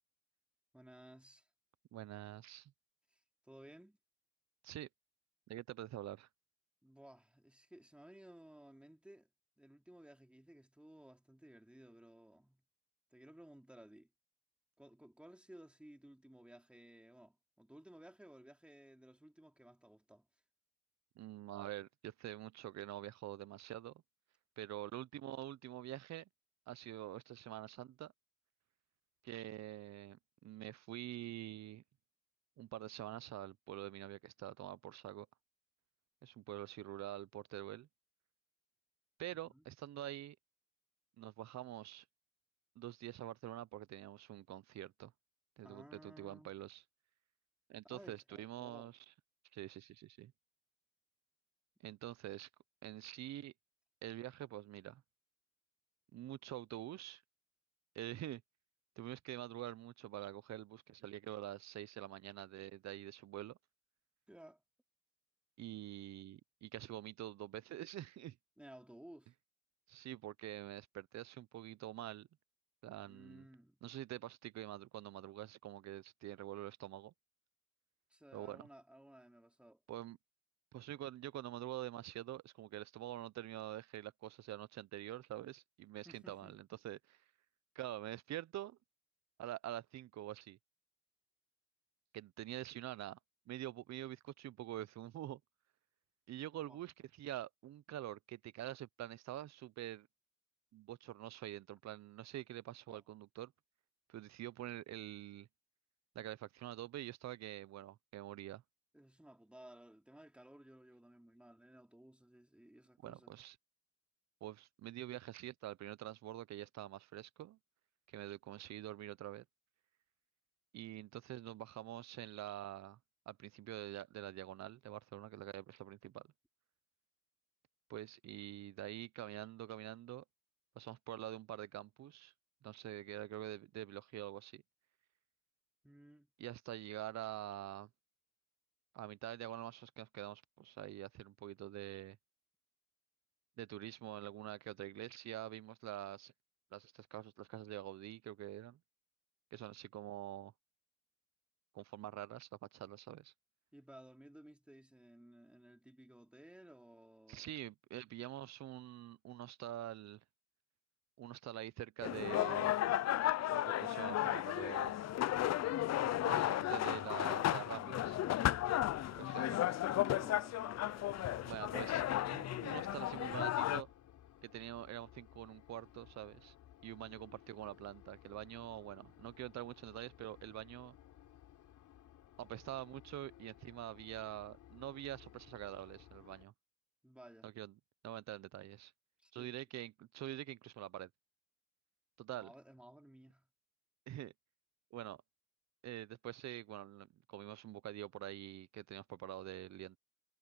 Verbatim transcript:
Buenas, Buenas. ¿todo bien? Sí, ¿de qué te apetece hablar? Buah, es que se me ha venido en mente el último viaje que hice que estuvo bastante divertido, pero te quiero preguntar a ti. ¿Cuál, cu- cuál ha sido así tu último viaje, bueno, o tu último viaje o el viaje de los últimos que más te ha gustado? Mm, a ver, yo hace mucho que no viajo demasiado, pero el último, último viaje ha sido esta Semana Santa, que me fui un par de semanas al pueblo de mi novia que está a tomar por saco. Es un pueblo así rural por Teruel. Pero Ujú. estando ahí, nos bajamos dos días a Barcelona porque teníamos un concierto de, tu, de Tutti One Ah, Pilots. ah, de Entonces casualidad. tuvimos... Sí, sí, sí, sí, sí. Entonces, en sí, el viaje, pues mira, mucho autobús. eh, tuvimos que madrugar mucho para coger el bus que salía creo a las seis de la mañana de, de ahí de su vuelo. Ya. Y, y casi vomito dos veces. En autobús. Sí, porque me desperté así un poquito mal. Plan, Mm, no sé si te pasa a ti que madru- cuando madrugas es como que se tiene revuelo el estómago. o Pero sea, bueno, alguna, alguna vez me ha pasado. pues, pues yo, cuando, yo cuando madrugo demasiado es como que el estómago no termina de dejar las cosas de la noche anterior, ¿sabes? Y me sienta mal. Entonces, claro, me despierto a, la- a las cinco o así. Que tenía desayunado nada, medio, bo- medio bizcocho y un poco de zumo. Y llego al Buah. bus que hacía un calor que te cagas, en plan, estaba súper bochornoso ahí dentro. En plan, no sé qué le pasó al conductor, pero decidió poner el, la calefacción a tope y yo estaba que, bueno, que moría. Eso es una putada. El tema del calor yo lo llevo también muy mal, ¿eh? En autobuses y, y esas Bueno, cosas. pues, pues medio viaje así hasta el primer transbordo que ya estaba más fresco, que me conseguí dormir otra vez. Y entonces nos bajamos en la, al principio de, la de la Diagonal de Barcelona, que es la calle Presta principal. Pues, y de ahí caminando, caminando, pasamos por al lado de un par de campus, no sé, que era creo que de, de biología o algo así. Mm, Y hasta llegar a, a mitad de Diagonal más o menos que nos quedamos pues ahí a hacer un poquito de, de turismo en alguna que otra iglesia. Vimos las, las estas casas, las casas de Gaudí, creo que eran, que son así como con formas raras, las fachadas, ¿sabes? ¿Y para dormir dormisteis en, en el típico hotel o...? Sí, eh, pillamos un, un hostal, un hostal ahí cerca de, no me acuerdo cómo se llama el sitio, de, cerca de la, de las Ramblas, que es un, Reste conversation informelle. bueno, pues un hostal así muy baratito, que teníamos, éramos cinco en un cuarto, ¿sabes? Y un baño compartido con la planta, que el baño, bueno, no quiero entrar mucho en detalles, pero el baño apestaba mucho y encima había, no había sorpresas agradables en el baño. No Vaya. quiero, no voy a entrar en detalles. Yo diré que, inc- yo diré que incluso en la pared. Total. Madre, madre mía. Bueno, eh, después eh, bueno, comimos un bocadillo por ahí que teníamos preparado de liente.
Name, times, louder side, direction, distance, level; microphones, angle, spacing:
voice 1, 0.7-1.5 3.1-4.0 6.8-9.3 9.6-12.6 13.1-14.1 14.8-20.3 39.4-39.7 45.6-46.5 47.8-48.9 64.3-64.6 68.6-69.3 73.1-73.8 78.1-79.8 86.0-86.6 96.7-96.8 102.9-103.0 108.9-113.4 135.8-136.3 153.7-157.5 169.8-173.1 187.0-187.5 189.2-189.6 192.4-193.5, right 1 dB, 5° right, 2.9 m, -58 dB
voice 2, 1.9-2.7 4.6-4.9 5.5-6.3 21.2-23.9 24.6-26.3 26.7-28.1 29.2-31.8 32.6-35.3 36.2-37.9 39.2-40.4 41.2-42.0 42.8-45.1 45.6-46.8 47.7-48.9 49.5-50.3 51.8-52.5 52.8-53.5 54.0-55.0 56.1-57.2 57.9-58.4 59.0-63.6 65.6-68.4 69.9-72.3 72.8-73.4 73.8-77.1 78.3-78.7 79.9-80.2 80.7-87.2 87.8-88.8 89.4-90.6 92.1-93.2 93.5-95.4 96.3-100.1 100.7-103.5 104.1-105.5 106.1-108.6 113.0-113.6 114.4-117.6 118.1-119.4 120.7-123.0 123.3-126.3 127.9-130.2 130.8-132.3 132.6-134.6 136.4-137.9 138.9-142.2 143.6-146.3 146.7-148.8 149.5-150.5 151.7-153.3 157.3-160.2 161.2-162.8 163.5-165.0 166.0-168.2 169.1-169.6 171.4-172.0 172.3-173.9 174.4-176.5 176.8-180.9 182.4-186.5 187.4-187.7 188.0-188.9 189.3-191.1 192.2-192.5 194.1-194.3 194.9-195.2 195.8-200.0, right 13 dB, 65° right, 0.7 m, -46 dB
French bar f, 162.0-173.8, left 13 dB, 60° left, 0.6 m, -34 dB
sound 1, 170.7-186.4, left 12 dB, 75° left, 4.2 m, -60 dB
cardioid pair, 90°, 30 cm